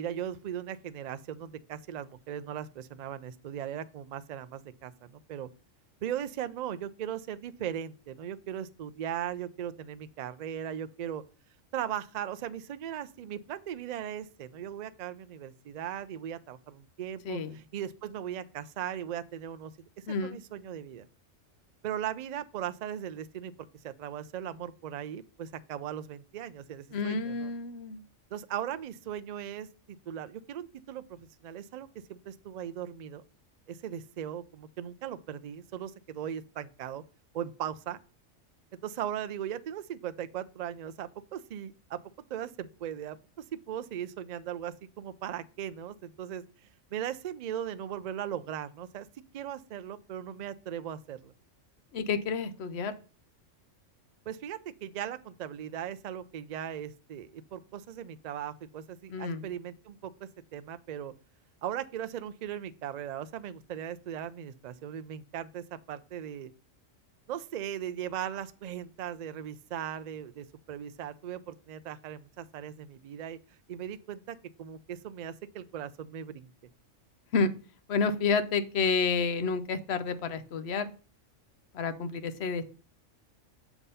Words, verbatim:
Mira, yo fui de una generación donde casi las mujeres no las presionaban a estudiar, era como más eran más de casa, ¿no? Pero pero yo decía: "No, yo quiero ser diferente, ¿no? Yo quiero estudiar, yo quiero tener mi carrera, yo quiero trabajar". O sea, mi sueño era así, mi plan de vida era ese, ¿no? Yo voy a acabar mi universidad y voy a trabajar un tiempo, Sí. y después me voy a casar y voy a tener unos hijos. Ese fue mi Mm. sueño de vida. Pero la vida, por azares del destino y porque se atravesó el amor por ahí, pues acabó a los veinte años en ese sueño, ¿no? Mm. Entonces, ahora mi sueño es titular. Yo quiero un título profesional, es algo que siempre estuvo ahí dormido, ese deseo, como que nunca lo perdí, solo se quedó ahí estancado o en pausa. Entonces, ahora digo: "Ya tengo cincuenta y cuatro años, ¿a poco sí? ¿A poco todavía se puede? ¿A poco sí puedo seguir soñando algo así? ¿Como para qué?", ¿no? Entonces, me da ese miedo de no volverlo a lograr, ¿no? O sea, sí quiero hacerlo, pero no me atrevo a hacerlo. ¿Y qué quieres estudiar? Pues fíjate que ya la contabilidad es algo que ya, este, eh, por cosas de mi trabajo y cosas así, ah, Mm. experimenté un poco ese tema, pero ahora quiero hacer un giro en mi carrera. O sea, me gustaría estudiar administración y me encanta esa parte de, no sé, de llevar las cuentas, de revisar, de, de supervisar. Tuve oportunidad de trabajar en muchas áreas de mi vida y, y me di cuenta que como que eso me hace que el corazón me brinque. Bueno, fíjate que nunca es tarde para estudiar, para cumplir ese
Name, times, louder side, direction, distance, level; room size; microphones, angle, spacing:
voice 1, 0.0-5.5 6.0-11.2 11.7-19.7 20.2-21.1 21.8-23.5 23.8-27.5 28.3-33.2 33.7-37.0 37.3-38.0 38.8-42.0 42.3-43.2 43.5-46.4 46.9-49.1 49.3-51.3 54.3-61.1 61.6-66.5 67.3-73.4 73.7-76.5, right 10 dB, 90° right, 0.3 m, -38 dB
voice 2, 17.2-17.6 20.1-20.4 26.9-28.0 51.9-52.9 59.1-59.4 77.3-77.5 77.9-80.9 81.7-82.6, left 4 dB, 60° left, 0.9 m, -30 dB
6.9 x 3.6 x 5.4 m
omnidirectional pair, 1.3 m